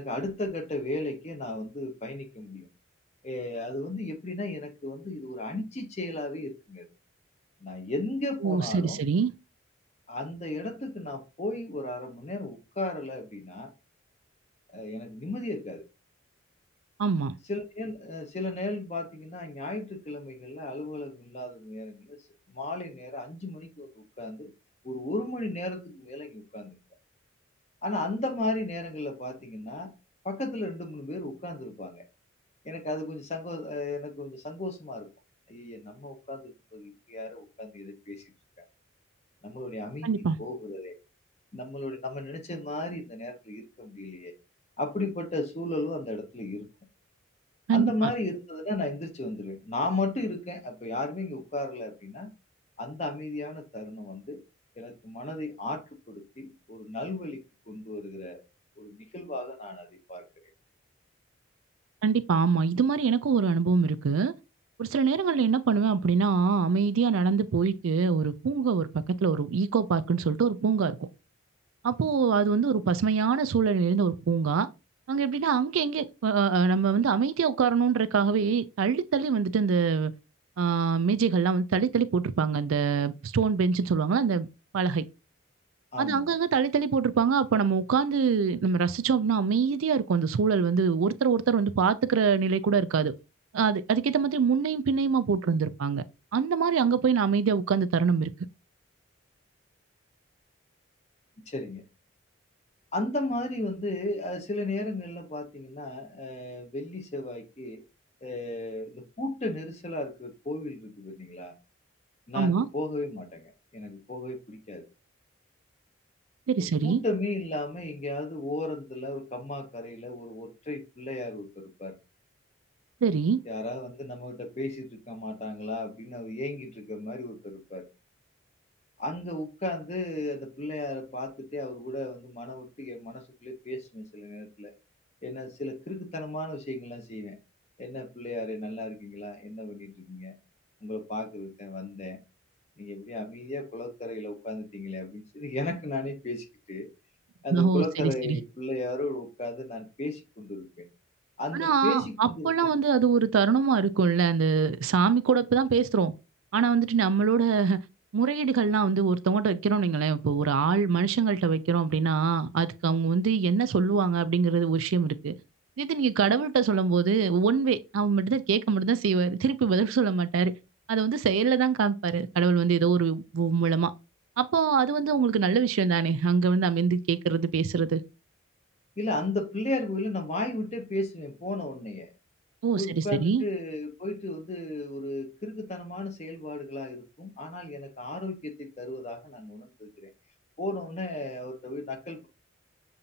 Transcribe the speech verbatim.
அடுத்த கட்ட வேலைக்கு நான் வந்து பயணிக்க முடியும். எ அது வந்து எப்படின்னா, எனக்கு வந்து இது ஒரு அணிச்சை செயலாவே இருக்குங்க அது. நான் எங்க ஓ! சரி, போனாலும், சரி. அந்த இடத்துக்கு நான் போய் ஒரு அரை மணி நேரம் உட்காரல அப்படின்னா, அ எனக்கு நிம்மதியே இருக்காது. ஆமா. சில நேரம் அ சில நேரம் பார்த்தீங்கன்னா, ஞாயிற்றுக்கிழமைகள்ல அலுவலகம் இல்லாத நேரங்கள்ல ஸ் மாலை நேரம் ஐந்து மணிக்கு வந்து உட்கார்ந்து, ஒரு 1 மணி நேரத்துக்கு மேல இங்க உட்கார்ந்துருப்பேன். ஆனா, அந்த மாரி நேரங்கள்ல பார்த்தீங்கன்னா, பக்கத்துல இரண்டு, மூன்று பேர் உட்கார்ந்திருப்பாங்க. எனக்கு அது கொஞ்சம் சங்கோ அ எனக்கு கொஞ்சம் சங்கோஷமா இருக்கும். ஐய்யய்ய! நம்ம உட்கார்ந்திருக்கும்போது, இவங்க யாரோ உட்கார்ந்து ஏதோ பேசிட்டு இருக்காங்க. நம்மளுடைய அமைதி கண்டிப்பா. போகிறதே! நம்மளுடைய நம்ம நினைச்ச மாரி இந்த நேரத்துல இருக்க முடியலையே! அப்படிப்பட்ட சூழலும் அந்த இடத்துல இருக்கும். அந்த கண்டிப்பா. மாரி இருந்ததுன்னா, நான் எந்திரிச்சு வந்துருவேன். நான் மட்டும் இருக்கேன். அப்ப யாருமே இங்க உட்காரல அப்டின்னா, அந்த அமைதியான தருணம் வந்து எனக்கு மனதை ஆற்றுப்படுத்தி, ஒரு நல்வழிக்கு கொண்டு வருகிற ஒரு நிகழ்வாக நான் அதை பார்க்கிறேன். கண்டிப்பா. ஆமா. இது மாரி எனக்கும் ஒரு அனுபவம் இருக்கு. ஒரு சில நேரங்கள்ல என்ன பண்ணுவேன் அப்டின்னா, அமைதியா நடந்து போயிட்டு, ஒரு பூங்கா ஒரு பக்கத்துல ஒரு ஈகோ பார்க்குன்னு சொல்லிட்டு ஒரு பூங்கா இருக்கும். அப்போ அது வந்து ஒரு பசுமையான சூழல் நிறைந்த ஒரு பூங்கா. அங்க எப்படின்னா, அங்க எங்க அ அ நம்ம வந்து அமைதியா உட்காரணுன்றதுக்காகவே தள்ளி தள்ளி வந்துட்டு அந்த ஆ மேஜைகள்லாம் வந்து தள்ளி தள்ளி போட்டிருப்பாங்க. அந்த ஸ்டோன் பெஞ்சுன்னு சொல்லுவாங்கல்ல, அந்த பலகை. அது ஆமாங்க. அங்கங்க தள்ளி தள்ளி போட்டிருப்பாங்க. அப்ப நம்ம உட்கார்ந்து நம்ம ரசிச்சோம் அப்படின்னா, அமைதியா இருக்கும் அந்த சூழல் வந்து. ஒருத்தர் ஒருத்தர் வந்து பார்த்துக்கிற நிலை கூட இருக்காது. அது அதுக்கேத்த மாதிரி முன்னையும் பின்னையுமா போட்டிருந்திருப்பாங்க. அந்த மாரி அங்க போய் நான் அமைதியா உட்கார்ந்த தருணம் இருக்கு. சரிங்க. அந்த மாதிரி வந்து அ சில நேரங்கள்ல பார்த்தீங்கன்னா, அ வெள்ளி, செவ்வாய்க்கு அ இந்த கூட்ட நெரிசலா இருக்கிற கோவில் இருக்கு பார்த்தீங்களா? நான் ஆமா. அங்க போகவே மாட்டேங்க. எனக்கு போகவே பிடிக்காது. சரி, ஒரு சரி. கூட்டமே இல்லாம எங்கேயாவது ஓரத்துல ஒரு கம்மா கரையில ஒரு ஒற்றை பிள்ளையார் ஒருத்தர் இருப்பார். சரி. யாராவது வந்து நம்மகிட்ட பேசிட்டு இருக்க மாட்டாங்களா அப்படின்னு அவர் ஏங்கிட்டு இருக்கிற மாரி ஒருத்தர் இருப்பாரு. அங்க உட்கார்ந்து அந்த பிள்ளையார பார்த்துட்டே அவர் கூட வந்து மனம் விட்டு என் மனசுக்குள்ளேயே பேசுவேன் சில நேரத்துல. ஏன்னா சில கிறுக்குத்தனமான விஷயங்கள்லாம் செய்வேன். "என்ன பிள்ளையாரே நல்லா இருக்கீங்களா? என்ன பண்ணிட்டு இருக்கீங்க? உங்கள பார்க்கறதுக்கு தான் வந்தேன். நீங்க எப்படியோ அமைதியா குளக்கரையில உட்கார்ந்துட்டீங்களே" அப்படின்னு சொல்லி எனக்கு நானே பேசிக்கிட்டு அந்த ஓ! சரி, குளக்கரை சரி. பிள்ளையாரோடு உட்கார்ந்து நான் பேசிக் கொண்டிருப்பேன். அந்த ஆனா, பேசிக் அப்பல்லாம் கொண்டிருக்கும் வந்து அது ஒரு தருணமா இருக்கும்ல. அந்த சாமி கூட இப்ப தான் பேசுறோம். ஆனா வந்துட்டு நம்மளோட முறையீடுகள்லாம் வந்து ஒருத்தவங்கட்ட வைக்கிறோம்னு வைங்களேன், இப்போ ஒரு ஆள் மனுஷங்கள்ட்ட வைக்கிறோம் அப்டின்னா, அதுக்கு அவங்க வந்து என்ன சொல்லுவாங்க அப்டிங்கிறது ஒரு விஷயம் இருக்கு. இதே நீங்க கடவுள்ட்ட சொல்லும்போது, ஒன் வே அவர் மட்டும் தான் கேட்க மட்டும் தான் செய்வாரு. திருப்பி பதில் சொல்ல மாட்டாரு. அத வந்து செயல்ல தான் காமிப்பாரு. கடவுள் வந்து ஏதோ ஒரு உ மூலமா. அப்போ அது வந்து உங்களுக்கு நல்ல விஷயம் தானே! அங்க வந்து அமர்ந்து கேட்கறது, பேசுறது. இல்ல அந்த பிள்ளையார் கோயில்ல நான் வாய் விட்டே பேசுவேன் போன உடனேயே. ஓ! போய் சரி, சரி. உட்கார்ந்துட்டு போயிட்டு வந்து ஒரு கிறுக்குத்தனமான செயல்பாடுகளா இருக்கும். ஆனால் எனக்கு ஆரோக்கியத்தை தருவதாக நான் உணர்ந்திருக்கிறேன். போன உடனே அவர்ட்ட போய் நக்கல்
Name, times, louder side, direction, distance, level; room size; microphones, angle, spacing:
voice 1, 0.0-2.7 3.2-6.9 7.6-9.0 10.1-13.7 14.7-15.8 17.5-22.2 22.5-24.5 24.8-26.8 27.8-29.9 30.2-32.0 32.6-35.1 35.5-38.2 38.6-38.7 39.4-40.9 41.5-44.3 44.8-46.7 47.7-52.3 52.8-54.4 54.8-57.4 57.7-58.4 58.8-60.2 85.9-86.3 101.5-101.9 102.9-107.8 108.2-111.5 112.3-114.8 116.6-121.5 121.8-122.0 123.4-127.8 129.0-134.7 135.2-137.4 137.8-140.3 140.8-142.2 142.8-146.9 147.4-150.9 151.4-152.5 179.0-182.1 182.8-190.1 190.6-192.3, left 2 dB, 35° left, 0.8 m, -35 dB
voice 2, 8.4-9.3 17.0-17.3 40.0-40.4 47.7-47.9 62.0-64.3 64.8-71.1 71.8-74.7 75.1-80.1 80.6-84.5 84.7-85.1 86.0-93.1 93.5-96.0 96.3-98.3 112.4-112.7 116.5-117.0 123.0-123.4 147.5-148.4 151.5-156.1 156.5-157.8 158.1-165.3 165.8-170.5 170.9-173.9 174.4-178.0 182.6-183.4, right 6 dB, 90° right, 0.4 m, -24 dB
6.9 x 2.5 x 2.8 m
head